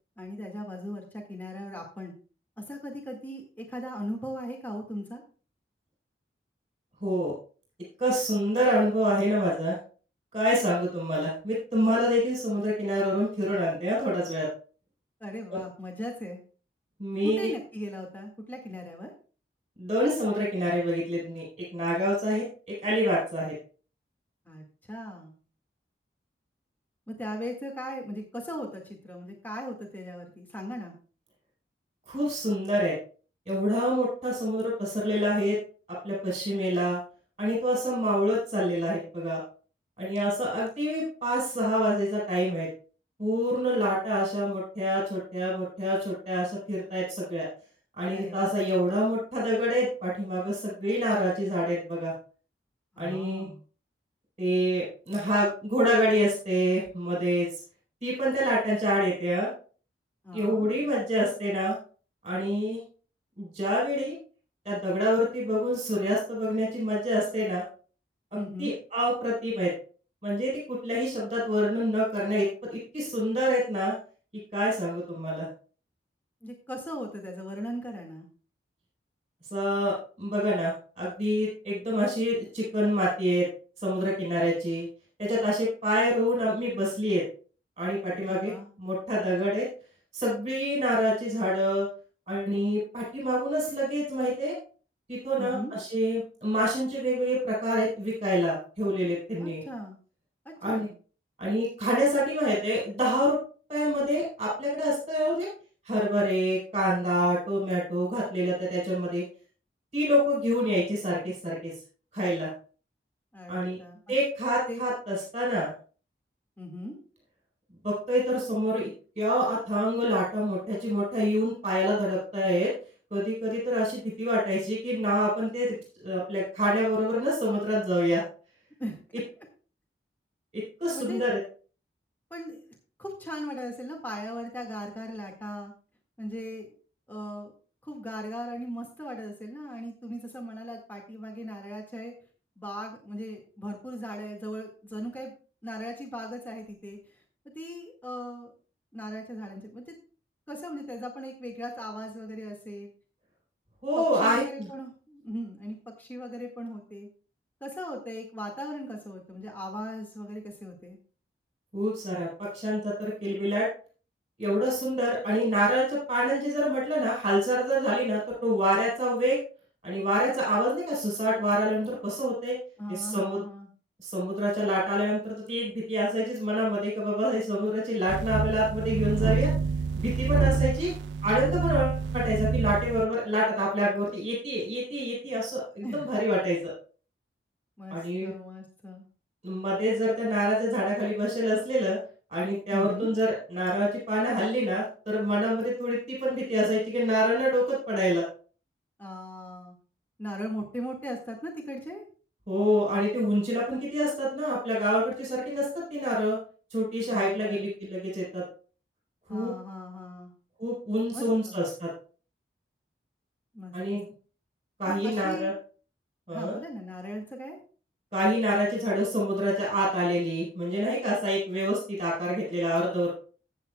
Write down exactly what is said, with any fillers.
आणि त्याच्या बाजूवरच्या किनाऱ्यावर आपण, असा कधी-कधी एखादा अनुभव आहे का हो तुमचा? हो. इतका सुंदर अनुभव आहे ना माझा, काय सांगू तुम्हाला. मी तुम्हाला देखील समुद्रकिनाऱ्यावरून फिरून आणते हां थोड्याच वेळात. अरे अ, वाह! मजाच आहे. मी कुठे नक्की गेला होता? कुठल्या किनाऱ्यावर? दोन समुद्रकिनारे बघितलेत मी. एक नागावचा आहे, एक अलिबागचा आहे. अच्छा. मग त्यावेळेचं काय म्हणजे कसं होतं चित्र? म्हणजे काय होतं त्याच्यावरती सांगा ना? खूप सुंदर आहे. एवढा मोठा समुद्र पसरलेला आहे आपल्या पश्चिमेला आणि तो असा मावळत चाललेला आहे बघा आणि असं अगदी पाच सहा वाजायचा टाईम आहे. पूर्ण लाटा अशा मोठ्या, छोट्या, मोठ्या, छोट्या अशा फिरतायत सगळ्या आणि अरे तिथं वाह! असा एवढा मोठा दगड आहे, पाठीमागं सगळी नारळाची झाडं आहेत बघा आणि हां. ते हां, घोडागाडी असते मध्येच. ती पण त्या लाटांच्या आड येते हां. हां. एवढी मज्जा असते ना आणि ज्यावेळी त्या दगडावरती बघून सूर्यास्त बघण्याची मजा असते ना, हं, अगदी हं. अप्रतिम आहेत. म्हणजे ती कुठल्याही शब्दात वर्णन न करण्या इतपत इतकी सुंदर आहेत ना, की काय सांगू तुम्हाला. म्हणजे कसं होतं त्याचं वर्णन करा ना? असं बघा ना, अगदी एकदम अशी चिकण माती आहे समुद्रकिनाऱ्याची. त्याच्यात असे पाय रोवून आम्ही बसली आहेत आणि अरे पाठीमागे वाह! मोठा दगड आहे. सगळी नारळाची झाडं आणि पाठीमागूनच लगेच माहिती आहे, तिथं हं, ना हं. असे माशांचे वेगवेगळे प्रकार आहेत विकायला ठेवलेले आहेत त्यांनी. अच्छा. अच्छा. आणि आणि खाण्यासाठी माहिती आहे ₹दहा रुपये मध्ये आपल्याकडे असतं ना ते हरभरे, कांदा, टोमॅटो घातलेलं तर त्याच्यामध्ये. ती लोकं घेऊन यायची सारखीच-सारखीच खायला आणि अच्छा. मग ते ते खात-खात असताना हं, हं. बघतोय तर समोर इतक्या अथांग लाटा मोठ्याच्या मोठ्या येऊन पायाला धडकतायत. कधी-कधी तर अशी भीती वाटायची, की ना आपण ते अ, आपल्या खाण्याबरोबर ना समुद्रात जाऊया. इत इतकं म्हणजे सुंदर आहे. पण खूप छान वाटत असेल ना पायावर त्या गार-गार लाटा म्हणजे अ, खूप गारगार आणि मस्त वाटत असेल ना आणि तुम्ही जसं म्हणालात पाठीमागे नारळाचे बाग म्हणजे भरपूर झाडं आहेत जवळ जणू काही नारळाची बागच आहे तिथे. तर ती अ, नारळाच्या झाडांची म्हणजे कसं म्हणजे त्याचा पण एक वेगळाच आवाज वगैरे असेल. हो, पक्षी वगैरे आहेत. पण हं. आणि पक्षी वगैरे पण होते. कसं होतं एक वातावरण कसं होतं म्हणजे आवाज वगैरे कसे होते? खूप साऱ्या पक्ष्यांचा तर किलबिलाट एवढं सुंदर आणि नारळाच्या पानांची जर म्हटलं ना, हालचाल जर झाली ना, तर तो वाऱ्याचा वेग आणि वाऱ्याचा आवाज नाही का सुसाट वारा आल्यानंतर कसं होतंय, ते हां, हां, समु हां. समुद्राच्या लाटा आल्यानंतर तर ती एक भीती असायचीच मनामध्ये, की बाबा हे समुद्राची लाट ना आपल्याला आतमध्ये घेऊन जाऊया. भीती पण असायची, आनंद पण वाटायचा, की लाटेबरोबर लाट आता आपल्या अंगावरती येतीये, येतीये, येतीये असं एकदम भारी वाटायचं. आणि मस्त, मस्त. मध्ये जर त्या नारळाच्या झाडाखाली बसेल असलेलं आणि हं, हं. त्यावरतून जर नारळाची पानं हलली ना, तर मनामध्ये थोडी ती पण भीती असायची, की नारळ ना डोक्यात पडायला. अ, नारळ मोठे-मोठे असतात ना तिकडचे? हो आणि ते उंचीला पण किती असतात ना, आपल्या गावाकडची सारखी नसतात ती नारळ. छोटीशी हाईटला बरोबर. गेली की लगेच येतात. हां, खूप, हां, हां. खूप उंच-उंच मस्त, असतात आणि मस्तच. मग काही अशी नारळ हां, हं. बोला ना नारळाचं काय? काही नारळाची झाडं समुद्राच्या आत आलेली, म्हणजे नाही का असा एक व्यवस्थित आकार घेतलेला अर्धवट.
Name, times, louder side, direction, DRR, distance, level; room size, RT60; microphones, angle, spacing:
voice 1, 0.2-2.1 2.6-5.2 15.2-16.4 17.2-19.1 24.5-25.3 27.1-30.9 48.1-48.5 52.9-53.6 60.2-60.8 68.4-68.7 76.4-78.3 88.1-88.7 95.4-95.8 99.4-100.0 100.5-100.9 113.3-114.0 114.7-114.8 116.6-117.0 128.8-129.0 130.9-131.2 132.3-135.7 136.2-136.7 137.1-137.5 137.8-142.1 142.6-145.3 145.6-147.0 147.5-148.5 148.9-149.9 150.5-152.9 154.0-157.1 157.6-161.0 172.8-173.7 185.8-186.1 187.8-189.0 192.7-193.1 199.0-199.8 200.2-202.0 207.1-207.7 209.3-210.3 211.1-211.6 213.5-214.0 214.9-215.5 216.3-217.6, equal, 10° left, 1 dB, 1.8 m, -38 dB
voice 2, 7.0-7.3 8.0-9.8 10.3-14.5 15.5-15.6 17.0-17.5 19.8-21.4 21.7-22.4 22.8-23.5 32.1-32.9 33.5-35.6 35.9-37.0 37.4-39.4 40.0-42.7 43.2-47.4 48.0-52.1 53.0-53.5 54.4-57.5 58.0-59.5 60.3-61.8 62.2-62.8 63.4-64.1 64.6-67.6 68.6-69.7 70.2-72.5 72.7-74.0 74.5-75.5 79.5-83.5 83.8-84.9 85.2-87.2 87.8-88.5 88.8-89.6 90.1-91.9 92.3-94.5 95.1-99.6 100.6-100.9 101.4-103.4 103.7-105.5 105.8-109.2 109.9-111.7 112.1-112.5 113.5-113.8 114.1-115.7 117.8-118.9 119.2-122.7 123.1-125.8 126.0-128.2 130.8-131.4 153.8-154.7 161.7-162.3 162.5-163.7 164.4-169.4 169.8-172.6 172.9-173.4 174.0-179.5 180.0-180.9 181.2-186.7 187.9-188.3 189.4-192.0 192.3-198.2 202.5-206.4 206.7-208.4 209.3-209.5 210.6-211.9 213.7-214.0 214.8-215.5 216.3-216.6 218.1-223.1, equal, 30° right, -4 dB, 4.1 m, -27 dB
sound 1, 178.1-183.0, right 5 dB, 80° right, 0.3 m, -27 dB
14.0 x 8.5 x 2.3 m, 0.39 s
head